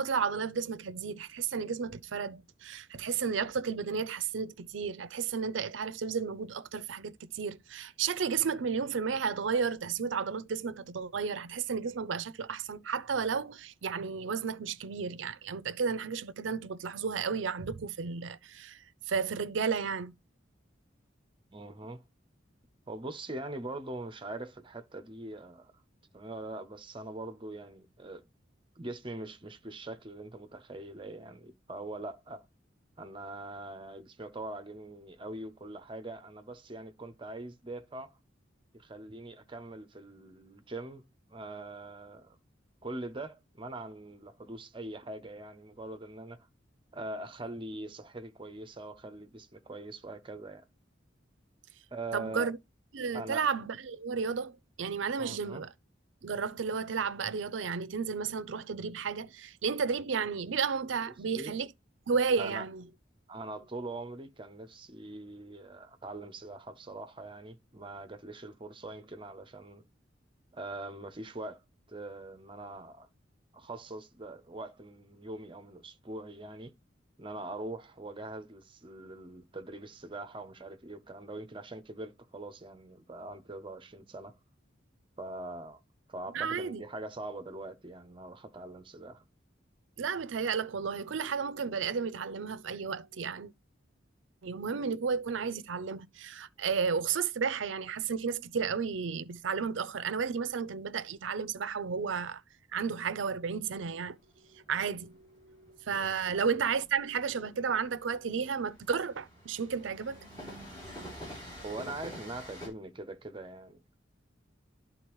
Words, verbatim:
كتلة العضلية في جسمك هتزيد، هتحس ان جسمك اتفرد، هتحس ان لياقتك البدنية اتحسنت كتير، هتحس ان انت بقيت عارف تبذل مجهود اكتر في حاجات كتير. شكل جسمك مليون في المية هيتغير، تقسيمة عضلات جسمك هتتغير، هتحس ان جسمك بقى شكله احسن حتى ولو يعني وزنك مش كبير. يعني انا متأكدة ان حاجة شبه كده انتوا بتلاحظوها قوي عندكم في ال... في, في الرجالة يعني. مهم. هو بص يعني برضو مش عارف الحتة دي آه، تفهمها ولا لا، بس أنا برضو يعني آه، جسمي مش مش بالشكل اللي أنت متخيله يعني، فهو لأ. أنا جسمي يعتبر عاجبني قوي وكل حاجة، أنا بس يعني كنت عايز دافع يخليني أكمل في الجيم. آه كل ده منعا لحدوث أي حاجة، يعني مجرد إن أنا آه أخلي صحتي كويسة وأخلي جسمي كويس وهكذا يعني. طب آه جربت أنا تلعب بقى اللي هو رياضة يعني معلم الجيم مهم. بقى؟ جربت اللي هو تلعب بقى رياضة، يعني تنزل مثلا تروح تدريب حاجة؟ لأن تدريب يعني بيبقى ممتع، بصي، بيخليك هواية انا يعني. انا طول عمري كان نفسي اتعلم سباحة بصراحة، يعني ما جاتليش الفرصة، يمكن علشان آه، ما فيش وقت آه، ان انا اخصص ده وقت من يومي او من اسبوعي، يعني ان انا اروح واجهز للس- للتدريب السباحة ومش عارف ايه والكلام ده، ويمكن عشان كبرت خلاص يعني بقى عندي ثلاثة وعشرين سنة. ف... لا فاعتقد ان دي عادي. حاجة صعبة دلوقتي، يعني ان انا اروح اتعلم سباحة. لا بيتهيألك والله، كل حاجة ممكن بني آدم يتعلمها في أي وقت يعني. المهم ان هو يكون عايز يتعلمها. آه وخصوصا السباحه، يعني حاسه ان في ناس كتيره قوي بتتعلمها متاخر. انا والدي مثلا كان بدأ يتعلم سباحه وهو عنده حاجه و40 سنه يعني، عادي. فلو انت عايز تعمل حاجه شبه كده وعندك وقت ليها، ما تجرب، مش يمكن تعجبك. هو انا عارف انها تعجبني كده كده يعني.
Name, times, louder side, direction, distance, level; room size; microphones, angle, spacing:
voice 1, 0.0-18.8 19.1-20.2 52.1-52.6 52.9-55.7 56.2-61.7 62.1-62.8 86.3-86.8 90.0-93.5 94.4-102.4 102.7-104.2 104.5-110.2, right 6 dB, 75° right, 0.5 m, -33 dB
voice 2, 21.5-22.0 22.9-25.7 26.1-28.2 28.8-32.4 33.0-38.2 38.7-41.0 41.3-42.4 42.8-46.5 46.9-50.6 51.9-52.5 53.1-53.5 55.2-55.6 61.3-61.5 62.4-62.6 63.3-69.8 70.5-71.6 71.9-73.1 73.5-76.8 77.2-84.4 85.2-85.8 86.1-89.2 105.9-106.2 111.6-113.8, right 2 dB, 25° right, 0.7 m, -42 dB
Train, 103.6-112.7, equal, 20° left, 3.1 m, -48 dB
11.5 x 3.8 x 3.0 m
head